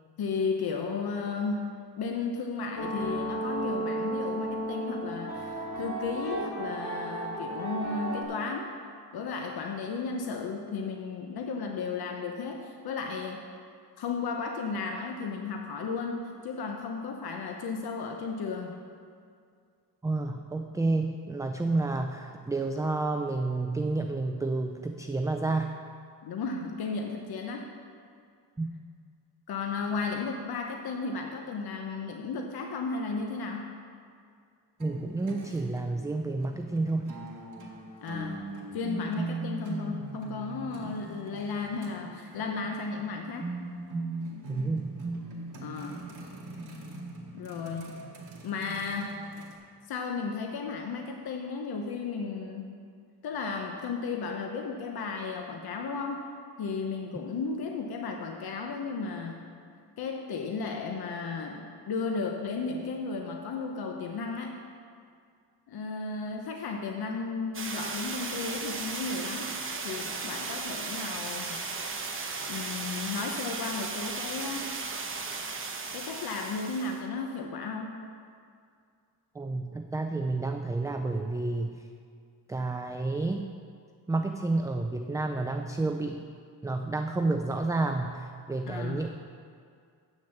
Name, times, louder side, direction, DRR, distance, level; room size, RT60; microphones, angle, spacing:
voice 1, 0.2-8.7 9.1-13.5 14.0-18.8 26.2-27.6 29.5-33.7 38.0-43.5 45.6-46.0 47.3-48.0 48.4-49.3 49.9-52.8 53.2-56.2 56.6-59.5 60.0-64.5 65.7-69.5 69.8-71.6 72.5-74.7 75.9-78.0 88.7-89.0, left 4 dB, 65° left, 2 dB, 0.9 m, -34 dB
sound 1, 2.8-8.2, right 1 dB, 40° left, 2.1 m, -33 dB
voice 2, 20.0-25.7 28.6-28.7 34.8-37.2 44.5-44.9 79.3-81.8 82.5-83.4 84.1-86.3 86.6-89.1, right 3 dB, 10° right, 5 dB, 0.3 m, -30 dB
sound 2, 34.8-49.6, right 2 dB, 50° right, 2.2 m, -40 dB
sound 3, 67.5-77.0, right 4 dB, 30° right, 1.0 m, -36 dB
8.6 x 6.3 x 7.1 m, 2.2 s
cardioid pair, 110°, 40 cm